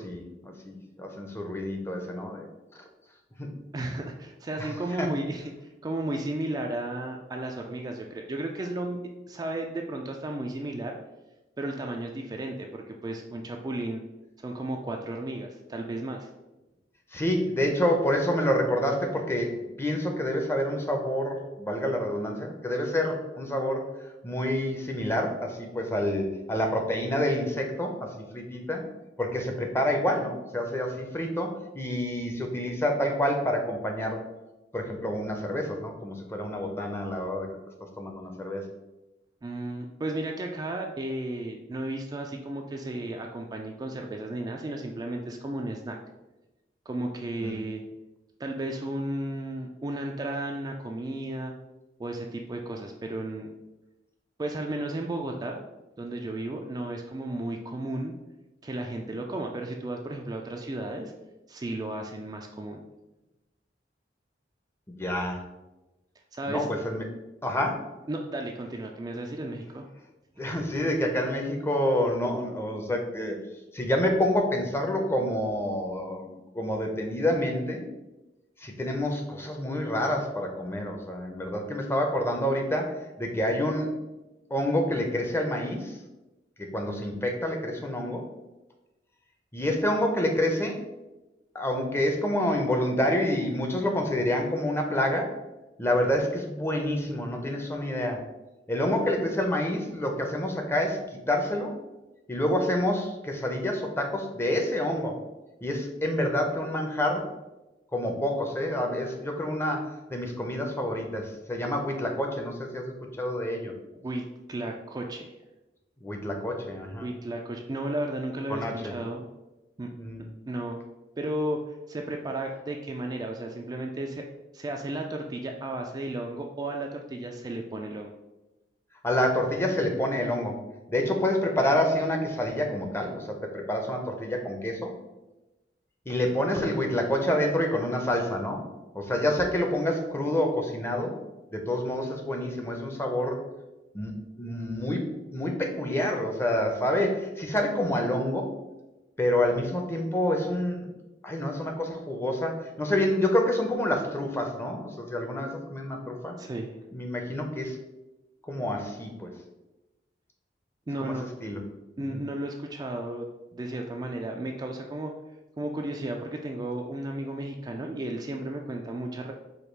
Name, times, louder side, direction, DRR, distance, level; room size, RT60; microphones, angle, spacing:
voice 1, 0.0-2.5 2.8-2.9 3.4-3.5 4.6-4.7 5.0-5.1 17.1-23.9 24.2-28.8 29.2-34.2 34.7-37.6 38.0-38.7 47.4-47.6 64.9-65.4 66.5-67.0 67.4-67.9 70.4-73.4 73.7-77.8 78.6-84.0 84.5-85.9 86.6-88.3 89.5-90.8 91.5-95.4 95.8-98.2 98.7-101.7 102.3-105.2 105.6-107.3 107.9-113.7 116.0-117.1 118.5-118.9 120.0-120.2 129.0-130.6 130.9-134.9 136.1-138.6 138.9-141.2 141.5-143.4 143.9-148.5 149.2-150.9 151.2-156.4 156.9-157.8 158.5-159.3 161.0-161.1 161.4-161.6 162.1-162.2, left 1 dB, 15° left, 2 dB, 0.6 m, -28 dB
voice 2, 3.7-9.0 9.3-11.0 11.6-14.0 14.4-16.3 39.4-46.0 46.9-47.8 48.4-51.5 52.0-53.5 54.4-55.6 56.0-58.1 58.6-61.1 61.5-62.8 66.3-66.7 68.1-69.9 113.9-115.4 117.0-119.3 119.8-119.9 120.5-120.8 121.2-124.2 124.5-128.1 156.4-156.8 160.9-161.2 162.0-165.1 165.6-169.3, right 1 dB, 20° right, 2 dB, 0.3 m, -34 dB
5.1 x 2.3 x 4.4 m, 1.0 s
head